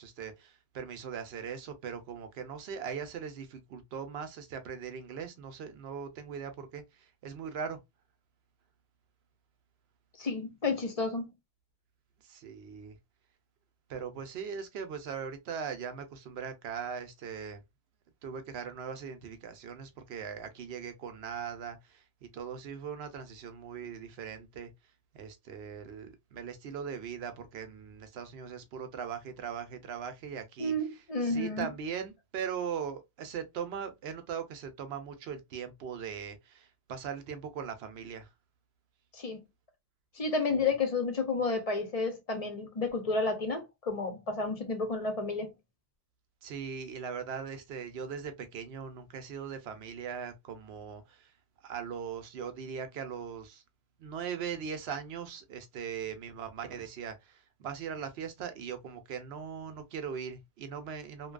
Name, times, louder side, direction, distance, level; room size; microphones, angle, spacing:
voice 1, 0.0-7.8 12.2-13.0 13.9-17.6 18.2-24.7 25.1-30.7 31.2-38.3 40.5-40.7 46.4-51.3 51.6-53.6 54.0-61.3, right 7 dB, 80° right, 0.9 m, -40 dB
voice 2, 10.2-11.3 30.6-31.7 39.1-39.4 40.2-45.5, left 3 dB, 40° left, 0.6 m, -31 dB
2.7 x 2.2 x 2.3 m
omnidirectional pair, 1.1 m